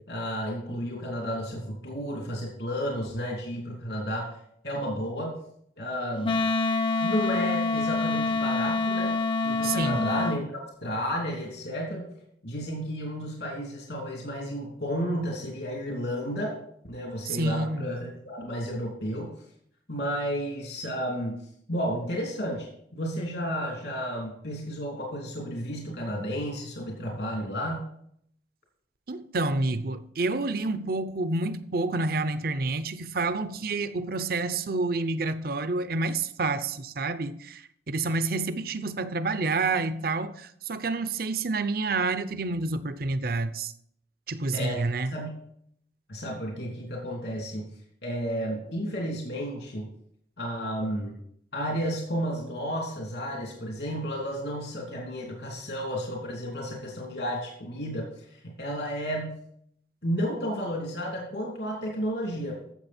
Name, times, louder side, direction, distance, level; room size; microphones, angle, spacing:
voice 1, 0.1-4.3 4.6-5.4 5.8-6.4 7.0-9.2 9.4-12.0 12.4-16.6 16.8-19.3 19.9-21.4 21.7-27.8 44.5-44.8 45.1-45.4 46.1-47.6 48.0-49.9 50.4-51.1 51.5-59.4 60.0-62.6, equal, 70° left, 3.1 m, -32 dB
Wind instrument woodwind instrument, 6.2-10.4, left 3 dB, 30° left, 0.5 m, -26 dB
voice 2, 9.6-10.0 17.3-17.9 29.1-43.7 44.3-45.1, right 3 dB, 55° right, 0.7 m, -28 dB
12.5 x 7.6 x 4.4 m
head